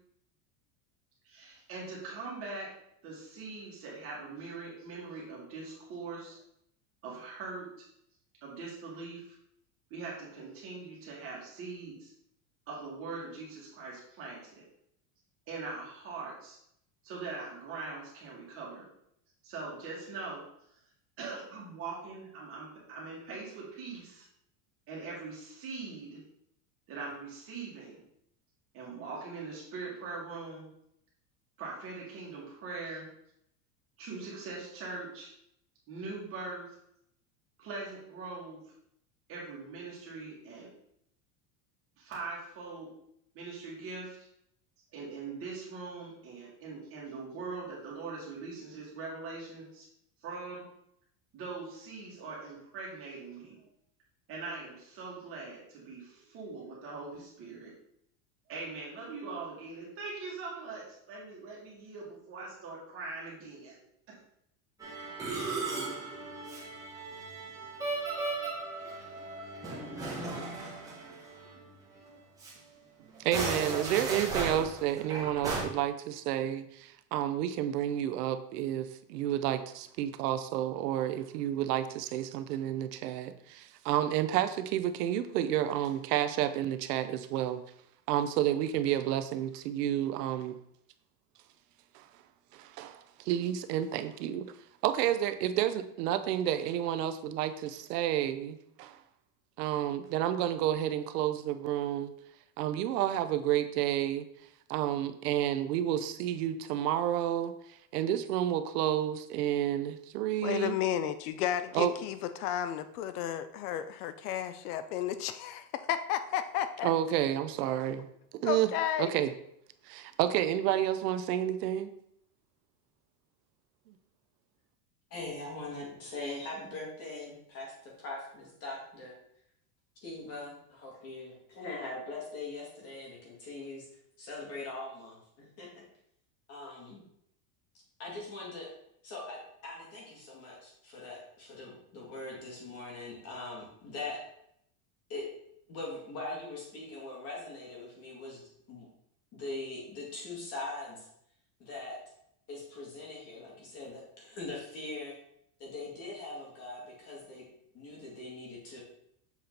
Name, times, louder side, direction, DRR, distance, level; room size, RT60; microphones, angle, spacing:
voice 1, 1.2-2.7 3.0-6.4 7.0-7.9 8.4-9.3 9.9-12.1 12.7-14.6 15.5-16.6 17.0-18.8 19.4-20.4 21.2-24.3 24.9-26.2 26.9-28.0 28.7-30.7 31.6-33.1 34.0-35.3 35.9-36.7 37.6-38.6 39.3-40.7 42.0-42.9 43.3-44.2 44.9-49.9 50.2-50.6 51.3-53.6 54.3-57.7 58.5-63.8 64.1-64.2, right 3 dB, 30° right, -4 dB, 2.2 m, -42 dB
Musical instrument, 64.8-71.7 71.9-72.1 72.4-72.5 73.1-75.6, right 3 dB, 5° right, 1.1 m, -36 dB
voice 2, 73.2-87.6 88.1-90.6 92.5-93.0 93.3-94.5 94.8-99.0 99.6-102.1 102.6-104.2 104.7-107.5 107.9-110.8 111.7-111.9 116.8-118.1 118.4-118.7 119.0-119.3 119.9-121.9, right 11 dB, 85° right, 10 dB, 0.8 m, -30 dB
voice 3, 110.4-116.9 118.4-119.1, left 10 dB, 75° left, 11 dB, 0.7 m, -33 dB
voice 4, 125.1-129.2 130.0-133.9 134.2-135.8 136.5-137.0 138.0-138.7 139.0-144.2 145.1-145.3 145.7-148.9 149.3-151.1 151.6-152.0 152.5-155.2 155.6-157.5 157.7-158.8, left 2 dB, 30° left, -3 dB, 2.2 m, -42 dB
7.2 x 4.3 x 3.9 m, 0.73 s
supercardioid pair, 180°, 46 cm